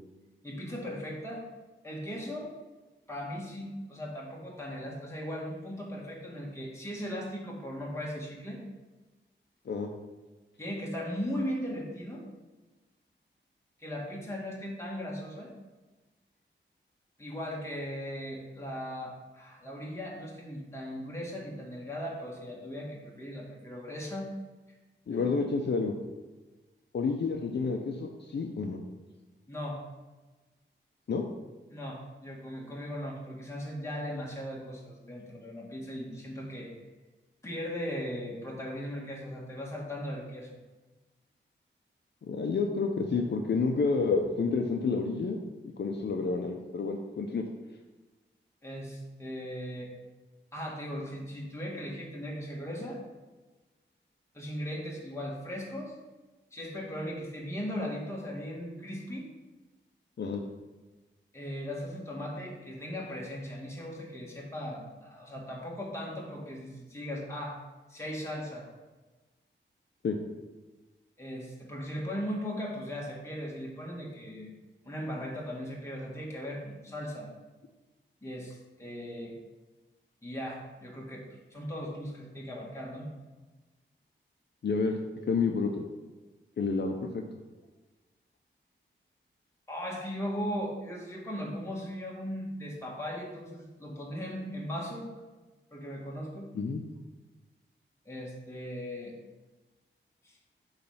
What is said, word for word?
Mi pizza perfecta, el queso, para mí sí, o sea, tampoco tan elástico, o sea, igual un punto perfecto en el que sí es elástico, pero no parece chicle. Tiene que estar muy bien derretido, que la pizza no esté tan grasosa, igual que la, la orilla no esté ni tan gruesa ni tan delgada, pero si la tuviera que preferir, la prefiero gruesa. Y ahora dame chance de algo. ¿Orilla rellena de queso, sí o no? No. ¿No? No, yo conmigo no, porque se hacen ya demasiado de cosas dentro de una pizza y siento que pierde protagonismo el queso, o sea, te va saltando el queso. Ah, yo creo que sí, porque nunca fue interesante la orilla y con eso lo agregaron algo. Pero bueno, continúa. Este. Ah, te digo, si, si tuviera que elegir, tendría que ser gruesa. Los ingredientes igual frescos. Si es pepperoni, que esté bien doradito, o sea, bien crispy. Uh-huh. Eh, la salsa de tomate que tenga presencia. A mí sí me gusta que sepa, o sea, tampoco tanto, porque si digas, ah, si hay salsa. Sí. Este, porque si le ponen muy poca, pues ya se pierde. Si le ponen de que una embarreta también se pierde, o sea, tiene que haber salsa. Y este. Y ya, yo creo que son todos los puntos que tiene que abarcar, ¿no? Y a ver, cambio por otro. El helado perfecto. Ah, oh, es que yo, yo cuando como soy un despapalle, entonces lo pondría en, en vaso, porque me conozco. Uh-huh. Este.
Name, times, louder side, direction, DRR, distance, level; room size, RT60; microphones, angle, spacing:
voice 1, 0.4-1.4 1.8-2.5 3.1-8.6 10.6-12.3 13.8-15.5 17.2-24.3 25.2-25.3 29.5-29.8 31.7-36.7 37.4-40.5 48.6-49.9 50.5-53.0 54.3-55.9 56.5-59.3 61.3-67.6 67.9-68.7 71.2-74.5 74.8-77.3 78.2-79.4 80.2-81.2 81.5-83.1 89.7-95.1 95.7-96.5 98.1-99.1 100.2-100.4, equal, 15° left, -3 dB, 1.7 m, -38 dB
voice 2, 25.1-25.9 26.9-28.8 31.1-31.2 42.2-45.4 45.6-47.4 60.2-60.4 70.0-70.2 84.6-85.0 85.3-85.8 86.6-87.2 96.5-96.8, left 4 dB, 60° left, 3 dB, 0.6 m, -29 dB
8.4 x 3.3 x 5.6 m, 1.2 s
wide cardioid pair, 120°, 20 cm